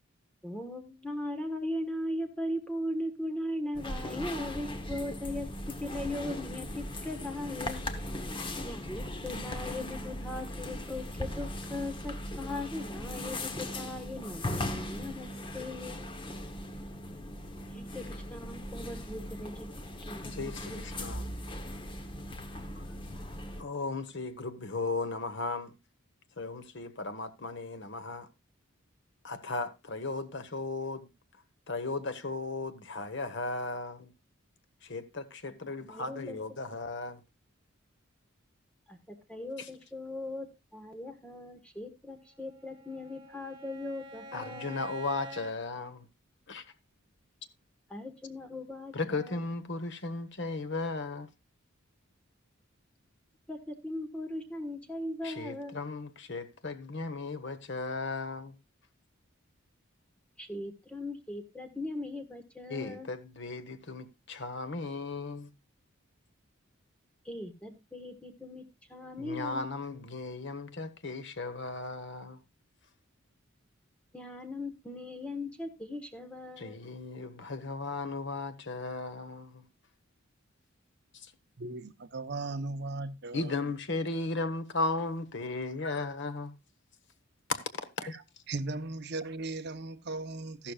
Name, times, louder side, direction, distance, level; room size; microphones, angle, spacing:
voice 1, 0.4-5.5 5.8-8.1 8.6-16.1 17.7-20.9 35.9-36.8 38.9-44.8 47.9-49.5 53.5-55.8 60.4-63.1 67.2-69.7 74.1-76.8, left 1 dB, 5° left, 1.3 m, -39 dB
sound 1, 3.7-23.6, left 1 dB, 25° left, 1.1 m, -39 dB
voice 2, 20.2-21.2 22.8-22.9 23.6-25.7 26.4-28.3 29.2-31.1 31.7-34.1 34.8-37.2 39.6-39.7 44.3-46.1 46.5-46.7 48.9-51.3 55.2-58.6 62.7-65.5 69.2-72.4 76.6-79.7 81.1-81.3 83.3-86.5 87.5-87.7 88.0-88.2, left 3 dB, 55° left, 1.3 m, -36 dB
Bowed string instrument, 42.4-45.6, right 1 dB, 25° right, 2.0 m, -47 dB
voice 3, 81.6-83.5 88.5-90.7, right 2 dB, 50° right, 0.9 m, -37 dB
14.0 x 12.0 x 2.4 m
head